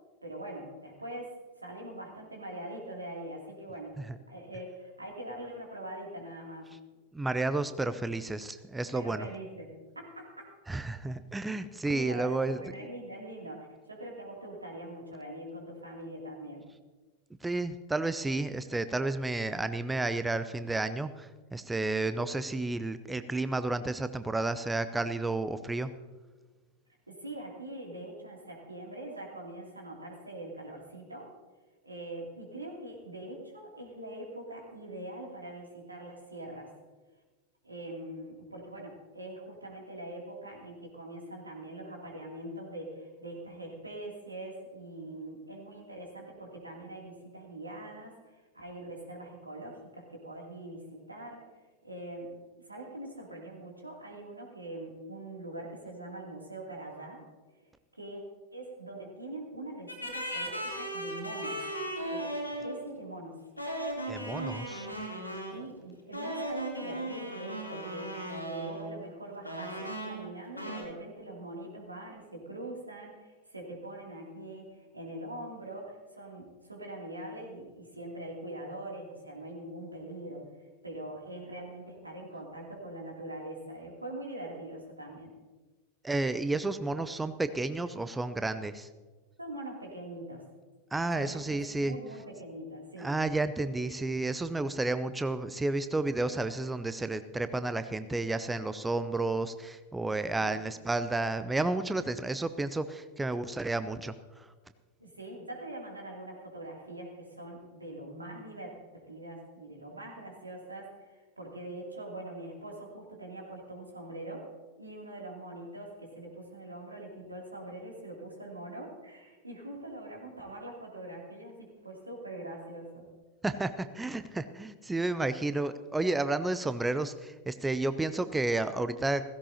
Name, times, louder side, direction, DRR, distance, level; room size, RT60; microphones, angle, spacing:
voice 1, 0.2-4.0 4.3-6.7 8.9-9.7 9.9-10.5 11.9-16.6 27.1-31.3 31.8-36.7 37.6-48.2 48.5-51.4 51.8-52.3 52.7-57.2 57.9-58.2 58.5-61.6 62.1-62.3 62.6-63.3 65.5-80.5 80.8-85.3 89.4-90.4 91.1-93.1 100.4-100.6 105.0-114.5 114.8-123.1, right 1 dB, 80° right, -1 dB, 2.8 m, -43 dB
voice 2, 7.1-9.3 10.7-12.6 17.4-25.9 64.1-64.9 86.0-88.9 90.9-92.0 93.0-104.1 123.4-129.2, right 2 dB, 10° right, 12 dB, 0.5 m, -31 dB
sound 1, 59.9-62.8 63.6-65.6 66.1-68.9 69.4-70.3 70.6-70.8, right 1 dB, 90° left, 3.0 m, -37 dB
16.0 x 16.0 x 2.9 m, 1.3 s
figure-of-eight pair, 90°, 0 cm